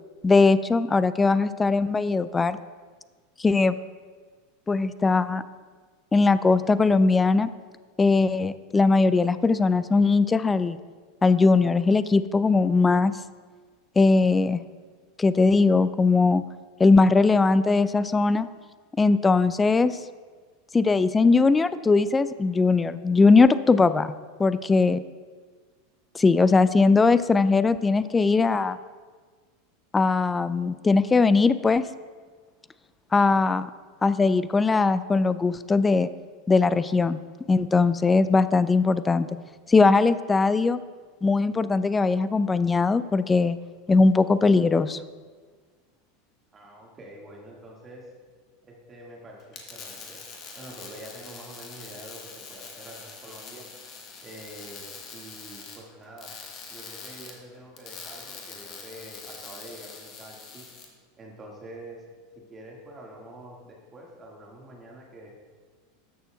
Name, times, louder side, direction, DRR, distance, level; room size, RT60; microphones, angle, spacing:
voice 1, 0.2-2.6 3.4-3.8 4.7-5.4 6.1-7.5 8.0-10.8 11.2-13.1 14.0-14.6 15.2-16.4 16.8-18.5 19.0-20.0 20.7-24.1 24.4-25.0 26.1-28.8 29.9-31.8 33.1-33.7 34.0-36.1 36.5-37.2 37.5-39.3 39.7-40.8 41.2-43.6 43.9-45.0, left 3 dB, 15° left, 15 dB, 0.3 m, -20 dB
voice 2, 46.5-48.1 48.6-50.2 50.6-53.7 54.2-56.3 56.7-60.7 61.2-62.0 62.4-65.3, right 1 dB, 25° right, -2 dB, 1.7 m, -46 dB
sound 1, 49.4-60.9, left 5 dB, 40° left, 1.3 m, -44 dB
12.5 x 6.6 x 2.3 m, 1.5 s
hypercardioid pair, 90°, 0 cm